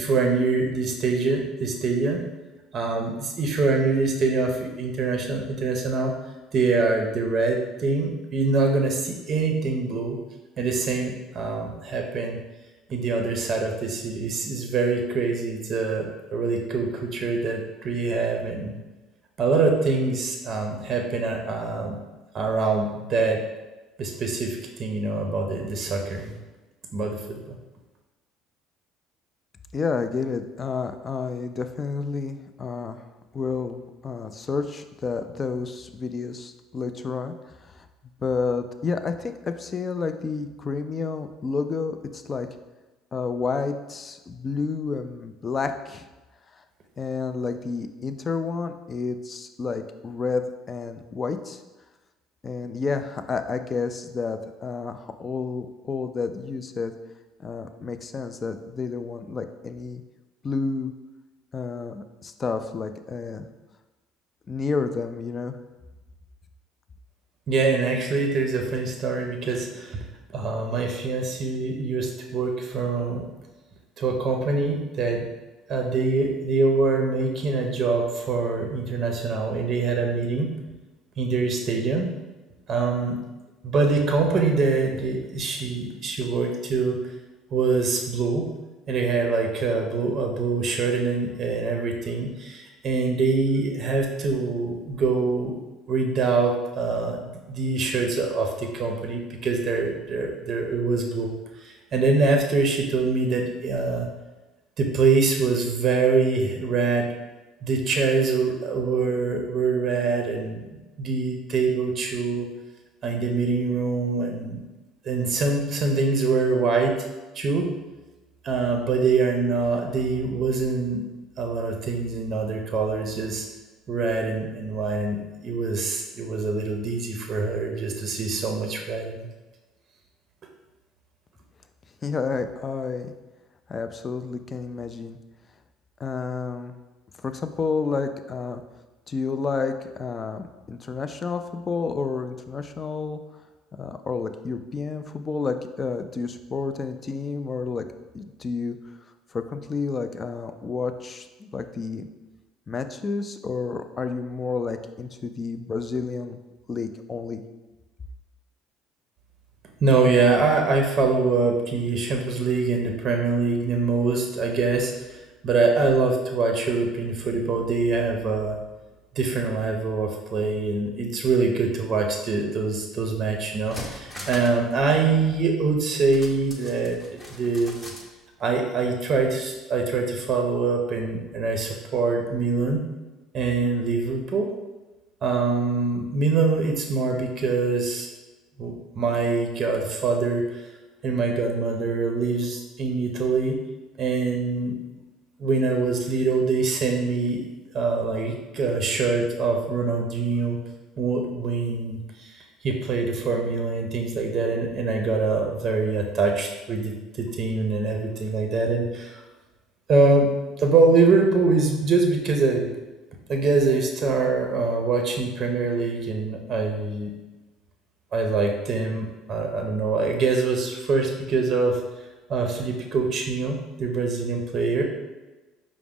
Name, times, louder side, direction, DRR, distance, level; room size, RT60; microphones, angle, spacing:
voice 1, 0.0-2.2 2.7-6.1 6.5-10.2 10.6-12.4 12.9-18.8 19.4-22.0 22.3-23.4 24.0-26.4 26.9-27.4 67.5-70.0 70.3-73.3 74.0-75.3 75.7-80.5 81.2-82.1 82.7-83.2 83.6-87.0 87.5-88.5 88.9-95.5 95.9-104.1 104.8-107.1 107.6-112.5 113.0-114.6 115.0-117.1 117.3-117.7 118.4-121.1 121.4-123.5 123.9-129.3 159.8-168.6 169.1-177.0 177.3-177.8 178.4-182.8 183.3-184.5 185.2-188.1 188.6-190.7 191.0-193.6 194.0-194.7 195.4-197.4 197.7-200.6 201.0-209.2 209.9-210.3 210.6-212.7 213.3-217.1 218.1-221.8 222.3-224.8, right 4 dB, 45° right, 2 dB, 0.5 m, -24 dB
voice 2, 29.7-33.0 33.3-37.9 38.2-42.5 43.1-46.1 46.5-46.6 47.0-51.6 52.4-56.9 57.4-60.0 60.4-60.9 61.5-63.5 64.5-65.6 132.0-133.1 133.7-135.2 136.0-136.7 137.2-138.6 139.1-143.2 143.8-147.9 148.1-148.8 149.3-152.1 152.7-156.4 156.7-157.4, left 4 dB, 30° left, 9 dB, 0.3 m, -30 dB
sound 1, 173.5-174.7 174.9-175.0 176.1-178.1 178.4-178.5, equal, 10° left, 0.7 m, -40 dB
4.8 x 2.0 x 3.5 m, 1.2 s
supercardioid pair, 95°, 0 cm